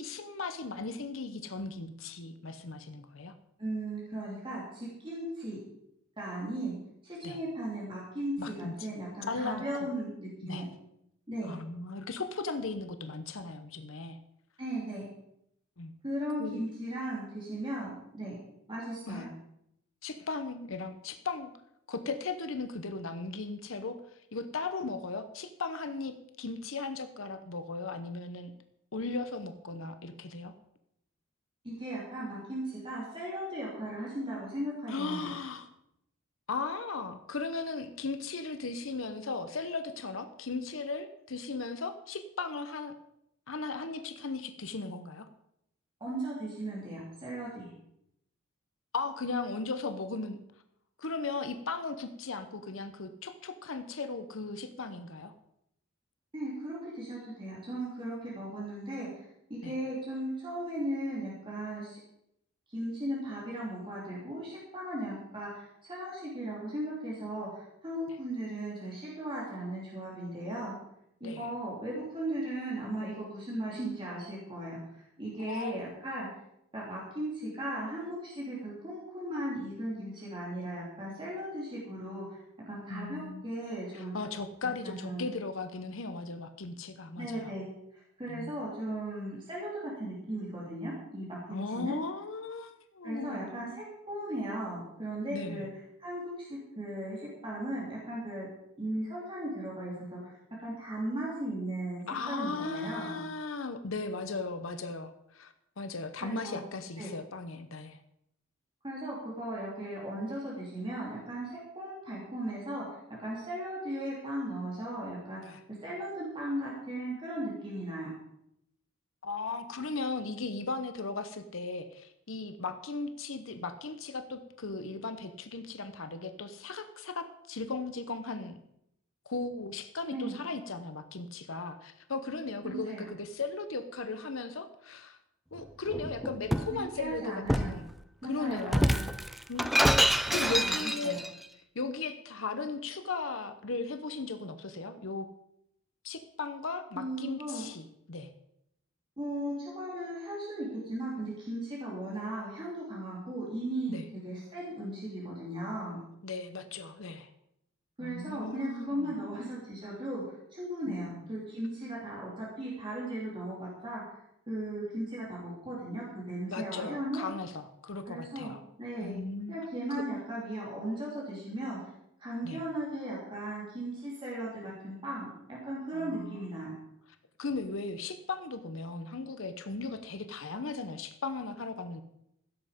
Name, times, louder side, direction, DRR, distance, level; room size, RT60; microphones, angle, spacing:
voice 1, 0.0-3.3 7.2-7.4 8.4-8.7 9.3-9.9 10.4-10.6 11.4-14.2 15.8-15.9 16.4-16.6 19.1-19.3 20.0-21.5 21.9-24.0 24.3-28.5 28.9-30.5 34.9-35.7 36.5-43.0 43.5-45.3 48.9-50.4 51.0-55.3 59.6-59.7 71.2-71.5 75.4-75.9 82.9-83.4 83.9-87.5 88.3-88.5 91.5-93.4 95.3-95.7 102.1-108.0 115.4-115.6 119.2-128.6 129.3-135.2 135.5-137.9 138.2-139.0 139.5-141.2 141.7-145.3 146.0-148.3 153.9-154.0 156.2-157.3 158.0-159.1 160.9-161.2 166.5-168.6 169.0-169.5 169.9-170.0 172.4-172.6 175.9-176.5 177.4-182.0, left 3 dB, 75° left, 10 dB, 0.9 m, -37 dB
voice 2, 3.6-5.6 6.2-6.8 7.0-10.7 11.3-11.5 14.6-15.0 16.0-18.4 18.7-19.3 31.6-35.4 46.0-47.7 56.3-62.0 62.7-70.7 71.2-76.3 76.7-82.4 82.7-84.1 84.8-85.3 87.2-87.7 87.9-91.9 93.0-95.7 96.0-96.5 96.8-98.5 98.8-103.2 106.2-106.6 107.0-107.1 108.8-112.8 113.2-115.4 115.8-118.1 130.1-130.4 132.6-133.0 136.7-137.7 138.2-139.1 140.3-140.8 141.0-141.2 146.9-147.7 149.2-156.0 158.0-164.1 164.5-167.2 168.0-168.5 168.8-169.1 169.5-171.8 172.2-176.8, right 1 dB, 25° right, -5 dB, 3.3 m, -37 dB
Shatter, 135.9-136.8 137.5-137.8 138.7-141.3, equal, ahead, 0.3 m, -27 dB
16.0 x 7.8 x 5.2 m, 0.77 s
head